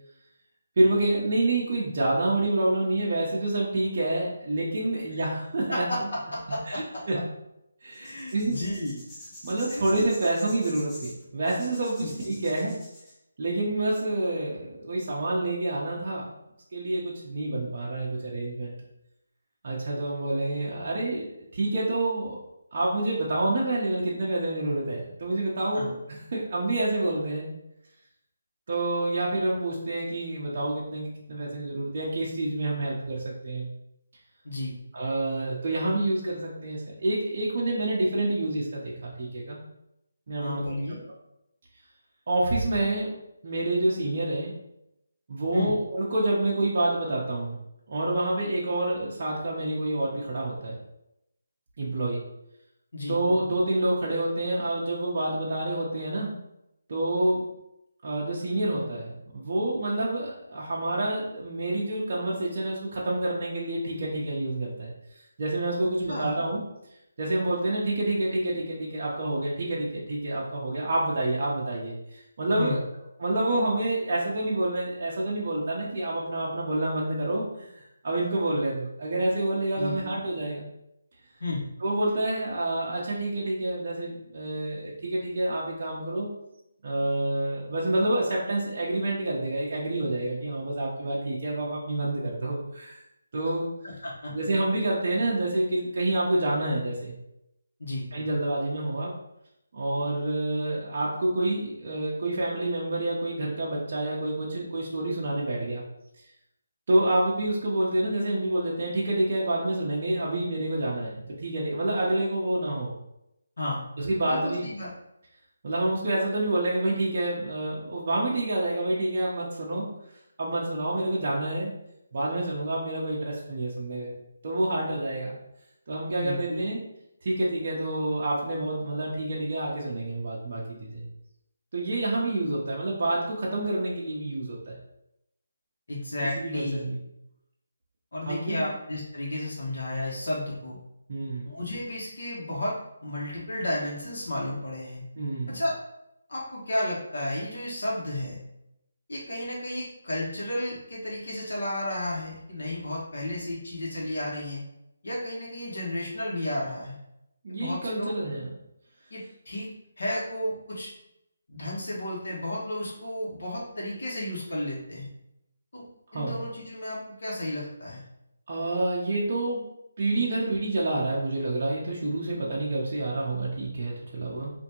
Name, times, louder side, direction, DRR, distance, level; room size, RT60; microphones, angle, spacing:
voice 1, 0.8-5.9 6.6-7.2 7.8-8.6 9.4-12.8 13.4-16.3 16.7-18.7 19.6-22.4 22.7-27.5 28.7-33.7 34.9-39.6 40.3-41.0 42.3-43.2 43.4-44.5 45.3-47.6 47.9-50.8 51.8-52.2 53.1-56.4 56.9-57.4 58.0-64.9 65.4-66.6 67.2-72.8 73.2-80.7 81.8-86.3 86.8-93.0 93.3-93.7 94.3-97.1 98.1-99.1 99.7-105.8 106.9-112.9 114.0-114.7 115.6-119.9 120.4-121.7 122.1-124.1 124.4-125.3 125.9-126.8 127.2-131.0 131.7-134.7 136.4-137.0 138.3-138.6 141.1-141.5 145.2-145.6 157.4-158.5 166.1-166.4 168.5-169.7 170.0-174.5, right 2 dB, 40° right, -5 dB, 0.6 m, -28 dB
voice 2, 6.3-7.0 8.0-8.9 9.7-9.8 12.0-12.1 25.7-25.9 34.4-34.7 40.4-41.0 45.5-45.7 52.9-53.2 65.8-66.3 72.5-72.8 79.8-79.9 81.4-81.7 93.8-94.3 97.8-98.0 113.6-113.8 114.2-114.9 126.1-126.6 135.9-136.9 138.1-140.8 141.4-142.8 143.0-145.0 145.5-145.8 146.3-148.4 149.1-154.6 155.0-157.0 157.5-158.1 159.1-159.7 160.0-160.9 161.5-165.1 165.7-165.9 166.1-168.0, left 1 dB, 75° left, -5 dB, 1.1 m, -32 dB
Dedos sobrel lienzo, 7.9-13.1, left 1 dB, 5° left, 0.5 m, -46 dB
3.4 x 2.5 x 2.8 m, 0.83 s
hypercardioid pair, 175°, 0 cm